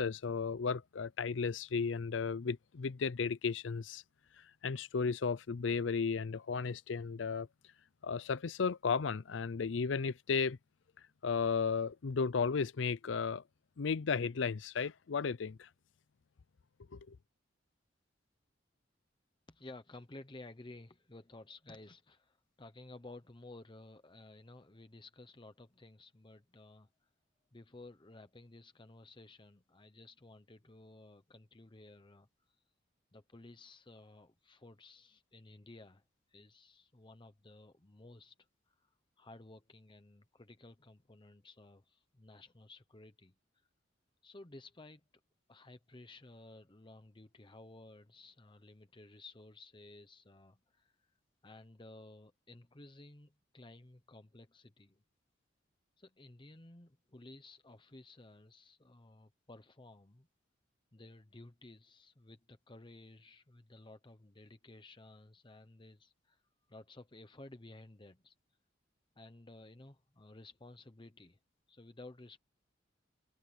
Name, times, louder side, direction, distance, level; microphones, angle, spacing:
voice 1, 0.0-4.0 4.6-7.5 8.0-10.6 11.2-13.4 13.8-15.7 16.9-17.2, left 5 dB, 70° left, 0.5 m, -34 dB
voice 2, 19.5-27.1 27.5-32.6 33.1-36.0 36.3-38.3 38.7-43.3 44.2-45.0 45.5-51.1 51.4-55.0 56.0-60.3 60.9-66.4 66.7-68.3 69.1-71.4 71.7-72.4, left 2 dB, 25° left, 1.0 m, -55 dB
head